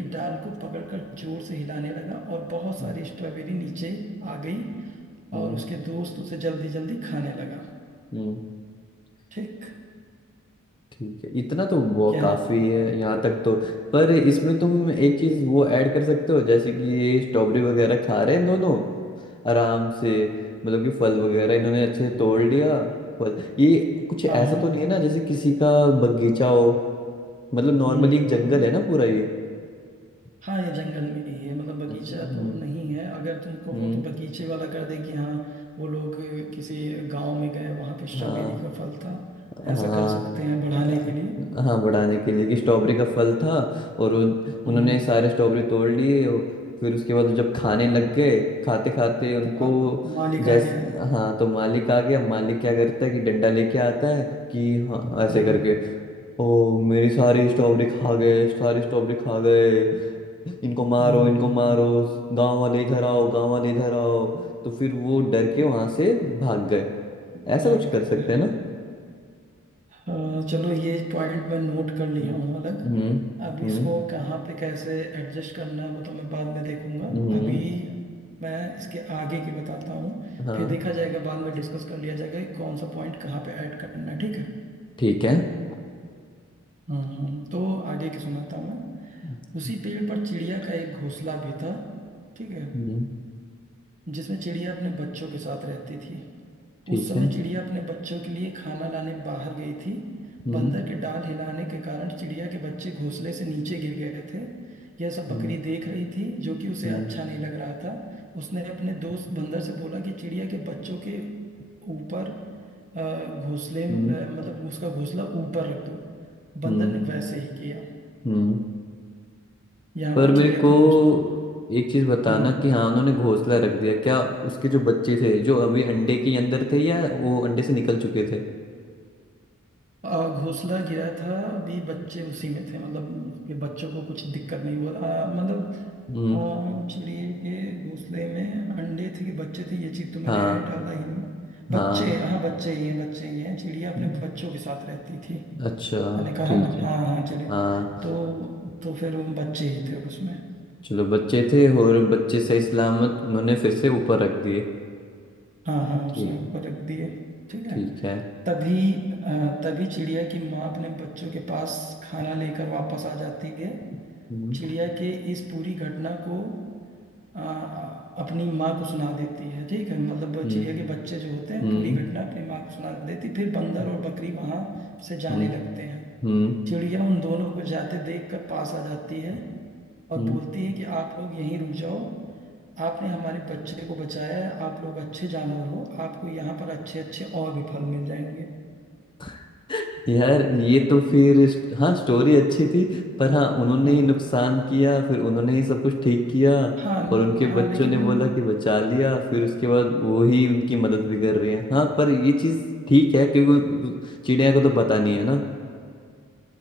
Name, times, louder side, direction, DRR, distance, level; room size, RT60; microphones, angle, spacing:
voice 1, 0.0-4.9 5.3-7.7 9.3-9.7 12.1-12.4 24.3-24.6 27.8-28.7 30.4-39.2 39.6-41.4 44.6-45.0 49.5-49.7 50.0-50.8 55.3-55.6 61.0-61.7 65.6-65.7 67.3-68.3 69.9-72.9 73.4-77.9 78.4-84.5 86.9-89.3 89.5-91.9 92.4-92.7 94.1-96.2 96.9-100.0 100.5-104.5 105.0-111.3 111.8-112.4 112.9-116.0 116.5-117.9 119.9-120.9 122.3-122.5 130.0-135.8 136.3-141.3 141.7-145.4 146.1-150.4 155.6-157.2 157.5-158.2 158.4-163.8 164.5-166.6 167.3-176.0 176.7-179.5 180.1-182.1 182.8-188.5 193.8-194.0 196.8-198.1, right 1 dB, 35° right, 3 dB, 1.6 m, -30 dB
voice 2, 11.0-18.8 19.4-20.3 20.6-22.9 23.2-23.9 24.2-26.8 27.5-29.3 31.9-32.6 33.7-34.0 38.1-38.6 39.6-40.2 41.5-46.4 46.8-50.0 50.4-54.3 54.5-55.8 56.4-60.0 60.5-66.9 67.5-68.5 72.2-72.3 72.8-73.2 73.6-73.9 77.0-77.6 80.4-80.7 85.0-85.4 89.2-89.4 92.7-93.1 96.9-97.3 100.5-100.7 105.3-105.5 106.8-107.1 113.9-114.1 116.6-116.9 118.2-118.6 120.2-121.4 121.7-128.4 136.1-136.4 140.3-140.6 141.7-142.1 144.0-144.1 145.6-146.6 147.5-147.9 150.9-154.6 156.2-156.3 157.8-158.2 164.3-164.6 170.4-170.7 171.6-172.0 175.3-175.5 176.2-176.5 180.2-180.4 189.2-189.4 189.7-196.7 197.1-202.6 202.9-205.4, left 1 dB, 20° left, 5 dB, 0.8 m, -21 dB
26.0 x 10.5 x 4.4 m, 2.1 s
head